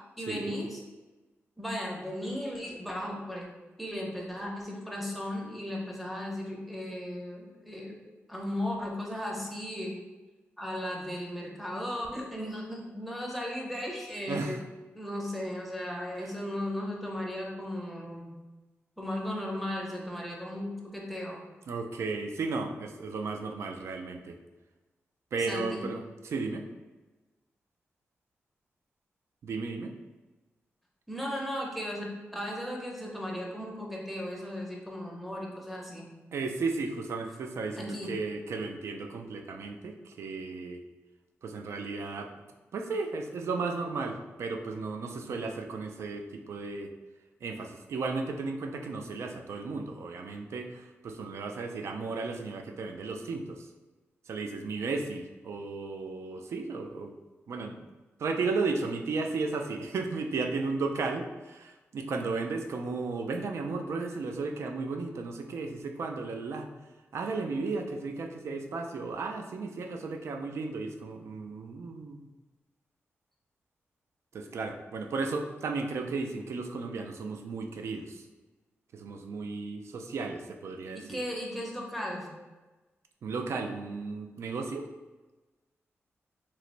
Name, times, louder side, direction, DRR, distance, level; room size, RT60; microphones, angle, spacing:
voice 1, 0.2-0.8 1.6-3.5 3.8-8.0 8.3-9.9 10.6-14.6 14.9-18.3 19.0-21.4 25.5-25.9 31.1-32.1 32.3-36.1 37.8-38.1 80.9-82.3, left 1 dB, ahead, -2 dB, 0.6 m, -36 dB
voice 2, 14.3-14.6 16.2-16.3 21.7-24.4 25.3-26.7 29.4-29.9 36.3-40.8 41.4-42.3 42.7-46.9 47.4-53.7 54.3-57.1 57.5-57.8 58.2-66.7 67.1-72.3 74.3-78.3 78.9-81.2 83.2-84.9, right 3 dB, 75° right, 4 dB, 0.3 m, -34 dB
3.2 x 2.9 x 2.5 m, 1.2 s
wide cardioid pair, 125°, 5 cm